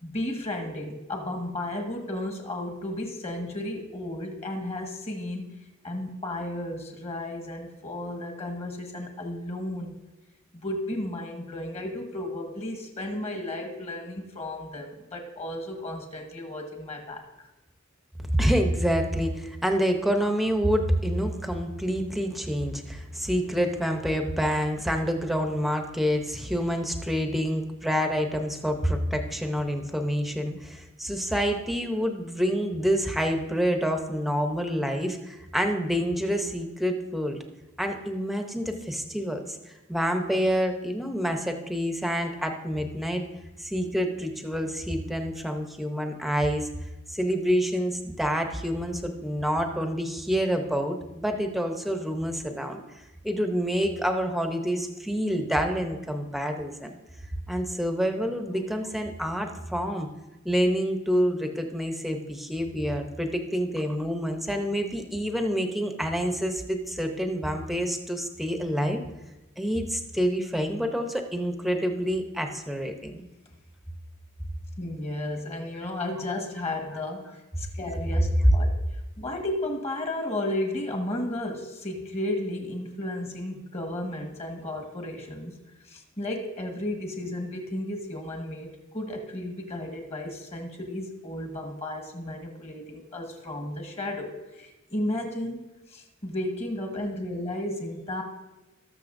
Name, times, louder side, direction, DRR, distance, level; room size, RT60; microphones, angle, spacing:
voice 1, 0.0-5.5 5.8-10.0 10.6-17.5 74.8-85.6 85.8-98.2, left 1 dB, 30° left, 2 dB, 1.5 m, -33 dB
voice 2, 18.3-37.4 37.8-39.6 39.9-43.2 43.6-46.7 47.1-52.8 53.2-57.0 57.5-60.1 60.4-69.0 69.6-73.2, equal, ahead, 4 dB, 0.8 m, -27 dB
18.5 x 6.7 x 2.6 m, 1.0 s
head